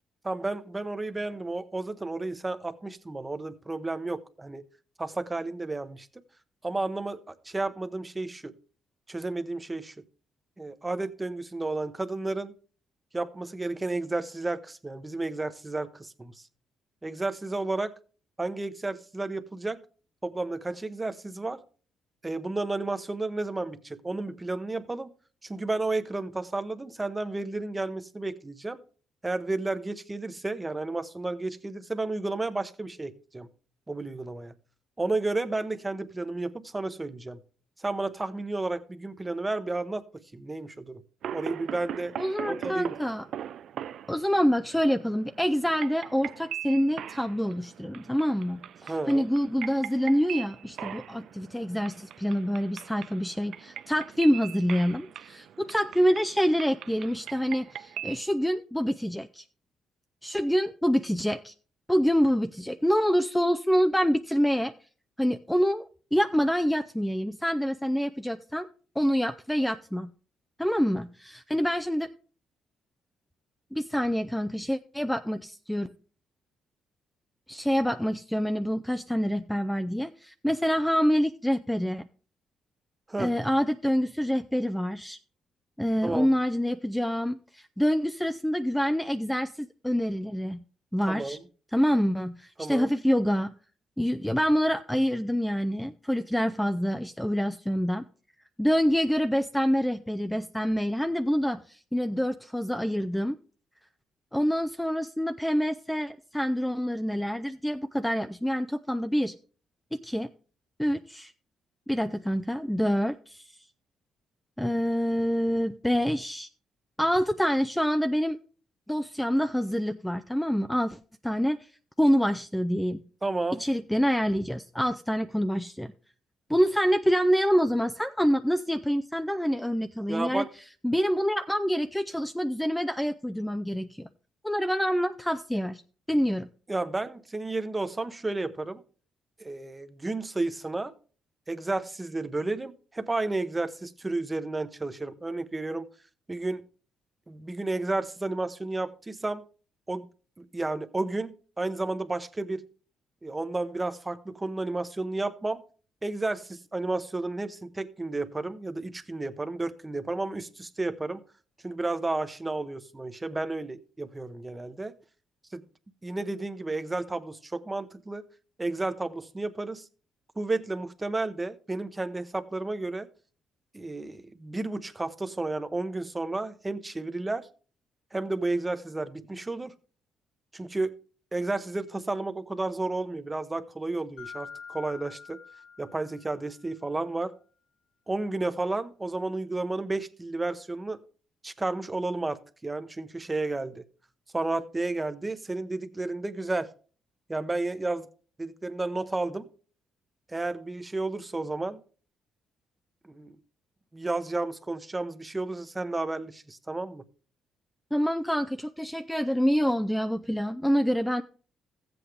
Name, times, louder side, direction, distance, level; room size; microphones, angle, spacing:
voice 1, 0.2-4.6 5.0-6.1 6.6-8.5 9.1-9.9 10.6-12.5 13.1-16.3 17.0-17.9 18.4-19.8 20.2-21.6 22.2-25.1 25.4-28.8 29.2-33.5 33.9-34.5 35.0-37.4 37.8-40.0 40.3-41.0 41.3-42.1 42.5-43.0 48.8-49.3 83.1-83.3 86.0-86.4 91.1-91.4 92.6-92.9 123.2-123.6 130.1-130.5 136.7-138.8 139.4-140.9 141.5-145.9 146.3-146.6 147.3-149.4 149.9-150.1 150.4-152.6 153.2-155.6 156.0-161.2 161.6-164.9 165.5-165.6 166.0-168.2 168.6-169.9 170.4-173.1 173.7-177.5 178.1-179.7 180.5-181.0 181.3-185.4 185.8-187.3 188.1-191.0 191.4-193.8 194.3-196.7 197.3-198.1 198.4-199.5 200.3-201.8 203.1-203.4 203.9-207.0, right 2 dB, 20° right, 0.9 m, -32 dB
Symph of kitchen things, 41.2-58.2, right 10 dB, 70° right, 0.4 m, -41 dB
voice 2, 42.2-43.2 44.1-59.4 60.2-61.5 61.9-64.7 65.2-68.7 69.0-70.1 70.6-72.1 73.7-75.9 77.5-82.1 83.2-85.2 85.8-90.6 90.9-91.4 91.7-93.5 94.0-98.0 98.6-103.4 104.3-109.3 109.9-110.3 110.8-111.3 111.9-113.4 114.6-116.5 117.0-118.4 118.9-121.6 122.0-123.0 123.6-125.9 126.5-130.4 130.8-134.1 134.4-135.8 136.1-136.5 207.9-211.2, equal, 5° left, 0.5 m, -26 dB
Mallet percussion, 184.2-186.7, left 6 dB, 85° left, 4.0 m, -46 dB
14.5 x 7.9 x 3.4 m
cardioid pair, 90°, 0 cm